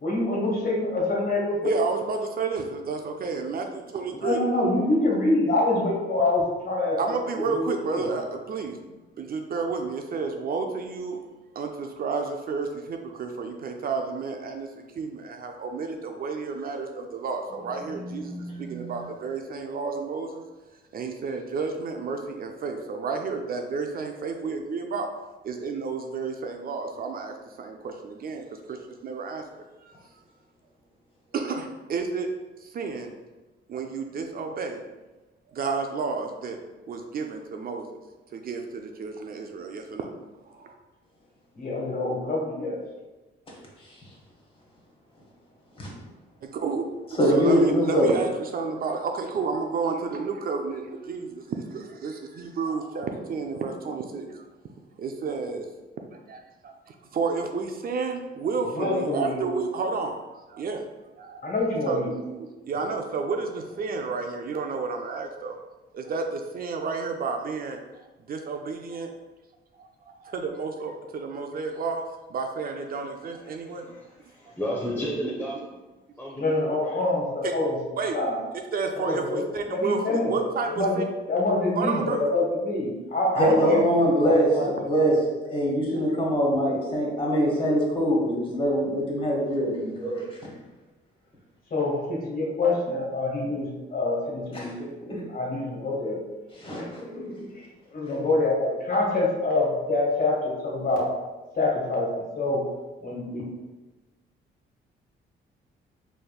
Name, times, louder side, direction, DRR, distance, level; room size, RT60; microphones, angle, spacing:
voice 1, 0.0-1.7 4.2-7.0 7.4-8.0 41.5-42.8 58.8-59.3 61.4-62.1 76.3-77.8 78.1-78.4 79.0-79.4 79.7-80.3 80.8-81.0 81.3-84.9 91.7-94.9 95.3-96.2 96.7-97.1 97.9-101.0 101.6-102.1 102.4-102.6 103.0-103.4, left 2 dB, 45° left, -3 dB, 1.4 m, -26 dB
voice 2, 1.6-4.4 7.0-8.8 9.2-11.2 11.5-20.4 20.9-25.1 25.4-29.4 29.8-30.0 31.3-32.3 32.6-33.2 33.7-34.8 35.5-36.6 36.9-37.9 38.3-40.1 40.4-40.8 46.4-54.4 55.0-55.7 56.3-60.8 61.2-61.4 61.8-65.6 65.9-67.8 68.3-69.1 69.8-69.9 70.2-72.0 72.3-73.8 75.2-75.3 77.4-77.6 78.0-78.2 78.7-81.0 81.7-82.2 83.6-83.8 86.0-86.1, right 4 dB, 50° right, 4 dB, 0.4 m, -31 dB
voice 3, 17.9-19.0 45.8-45.9 47.2-48.1 83.4-84.5 84.9-85.2 85.5-90.2 94.5-94.7 95.1-95.2 96.6-97.2 98.1-98.3, equal, 25° left, -3 dB, 1.4 m, -24 dB
voice 4, 73.5-75.6 76.2-77.0, equal, 10° left, -4 dB, 0.6 m, -33 dB
4.3 x 3.4 x 2.3 m, 1.1 s
cardioid pair, 90°, 20 cm